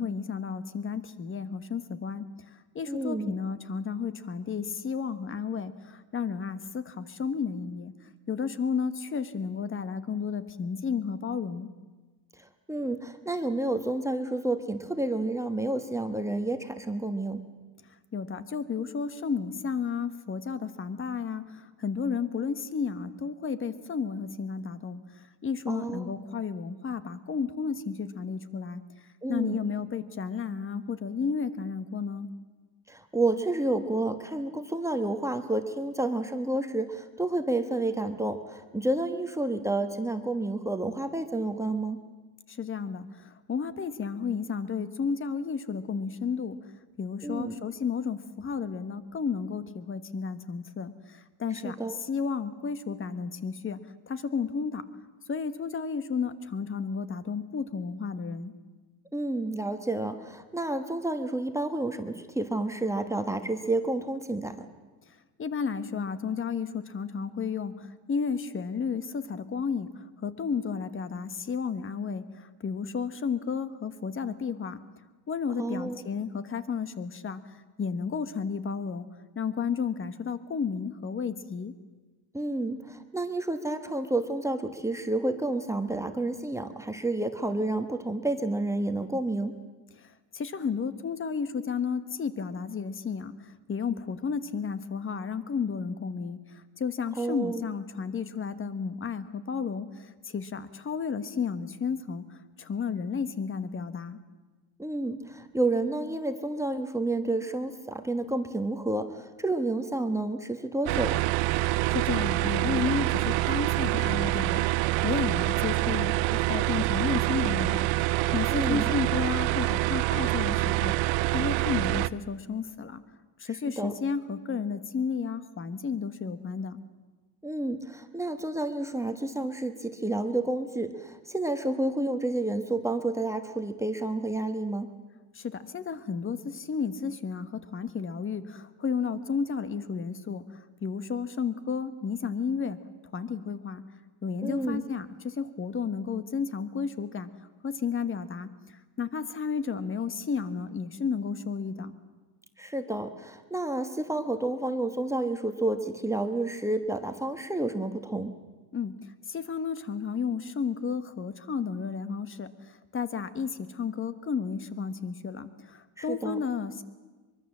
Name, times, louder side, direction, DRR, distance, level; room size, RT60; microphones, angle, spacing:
voice 1, 0.0-7.9 8.3-11.7 18.1-28.8 29.3-32.3 42.5-46.6 47.0-53.8 54.1-54.8 55.3-58.5 65.1-74.8 75.3-79.1 79.3-81.7 90.0-104.2 111.9-114.6 115.0-117.9 118.3-123.0 123.4-126.8 135.3-142.8 143.1-143.8 144.2-147.3 147.6-148.5 149.0-151.9 158.7-166.8, left 6 dB, 30° left, 12 dB, 1.4 m, -32 dB
voice 2, 2.9-3.3 12.4-17.4 25.7-26.3 29.2-29.6 32.9-42.0 47.2-47.5 51.6-52.0 59.1-64.7 75.6-76.0 82.3-89.6 97.2-97.6 104.8-111.2 118.5-118.9 123.8-123.9 127.4-134.9 144.4-144.8 152.6-158.3 166.0-166.4, right 2 dB, 5° right, 6 dB, 1.3 m, -30 dB
sound 1, 110.9-122.1, right 19 dB, 85° right, 0.8 m, -26 dB
24.0 x 23.0 x 7.5 m, 1.3 s
cardioid pair, 135°, 44 cm